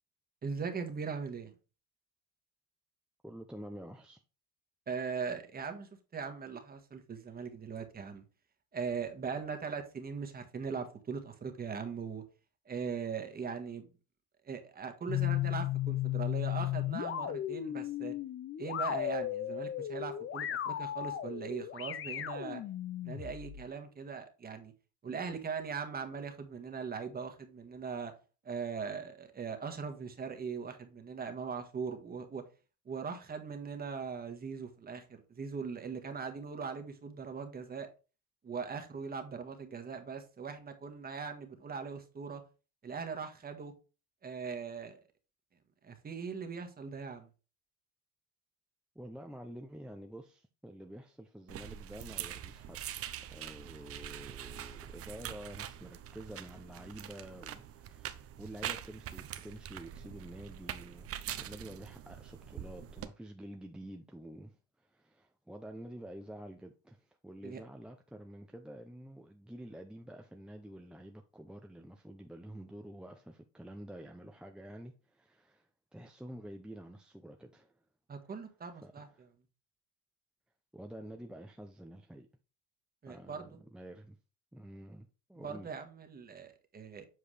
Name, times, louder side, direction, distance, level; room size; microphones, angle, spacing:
voice 1, 0.4-1.5 4.9-8.2 8.7-12.2 12.6-13.9 14.4-18.1 18.6-22.6 23.0-24.7 25.0-28.1 28.4-32.4 32.8-37.9 38.4-42.4 42.8-43.7 44.2-45.0 45.8-47.3 67.4-67.6 78.1-79.1 83.0-83.6 85.4-87.1, right 5 dB, 30° right, 1.5 m, -40 dB
voice 2, 3.2-4.2 48.9-61.1 61.4-77.8 78.7-79.3 80.7-82.3 83.1-84.2 84.5-85.8, right 1 dB, 5° right, 0.6 m, -49 dB
sound 1, 15.1-23.7, left 12 dB, 45° left, 0.7 m, -35 dB
sound 2, 51.5-63.1, right 11 dB, 50° right, 0.8 m, -44 dB
7.7 x 4.7 x 3.3 m
supercardioid pair, 100°, 31 cm